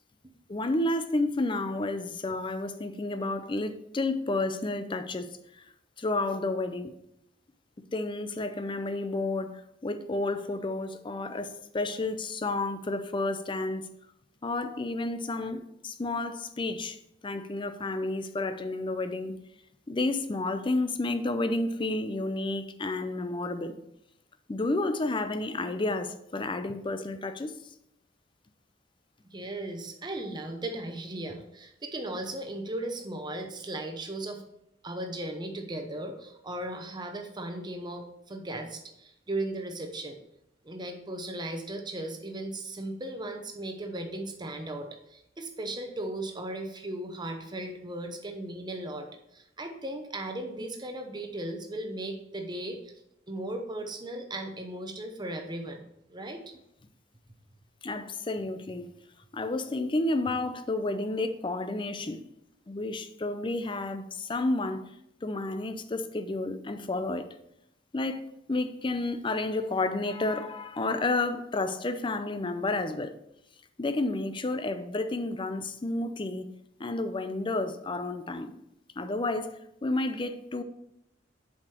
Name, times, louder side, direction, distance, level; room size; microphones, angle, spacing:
voice 1, 0.5-5.3 6.0-6.9 7.9-13.9 14.4-17.0 17.2-19.4 19.9-23.8 24.5-27.6 57.8-58.9 59.3-62.2 62.7-64.8 65.2-67.3 67.9-68.2 68.5-73.1 73.8-76.5 76.8-78.6 79.0-80.6, left 2 dB, 25° left, 0.5 m, -31 dB
voice 2, 29.3-34.4 34.8-40.2 40.6-52.9 53.3-55.8 56.1-56.6, right 1 dB, 25° right, 0.9 m, -37 dB
7.2 x 5.0 x 4.4 m
head